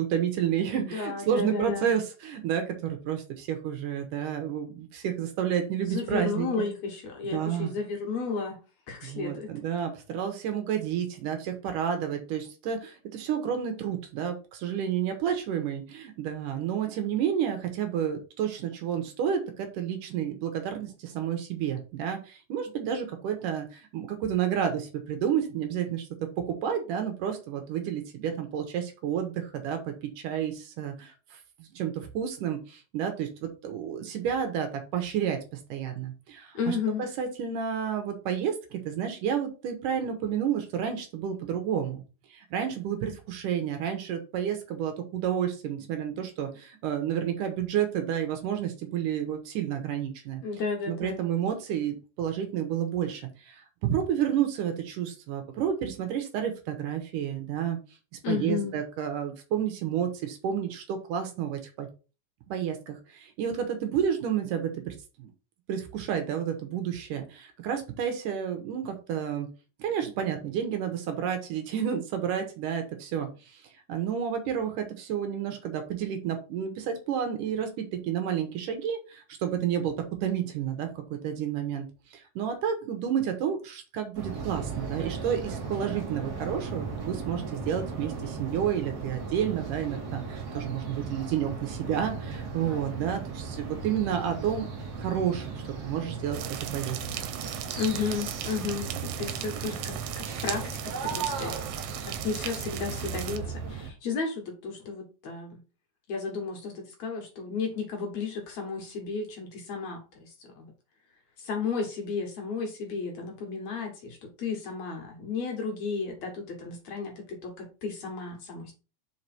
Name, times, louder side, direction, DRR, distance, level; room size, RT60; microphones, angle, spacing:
voice 1, 0.0-6.7 7.3-7.7 9.0-26.1 26.5-29.9 30.2-31.1 31.6-35.4 35.7-42.0 42.3-50.4 50.9-57.8 58.3-61.9 62.5-65.3 65.7-69.5 69.8-73.6 73.9-79.9 80.2-81.9 82.4-94.7 95.0-96.4 96.7-97.0, right 9 dB, 70° right, 6 dB, 2.4 m, -30 dB
voice 2, 0.7-1.9 5.8-8.6 8.9-9.5 36.5-37.0 50.4-51.2 58.2-58.8 97.8-105.6 106.1-110.7 111.4-118.7, left 5 dB, 60° left, 1 dB, 2.6 m, -33 dB
sound 1, 84.1-103.9, right 5 dB, 55° right, 1.0 m, -37 dB
sound 2, 96.3-103.4, right 11 dB, 90° right, 2.5 m, -37 dB
5.3 x 4.7 x 4.3 m, 0.33 s
omnidirectional pair, 4.0 m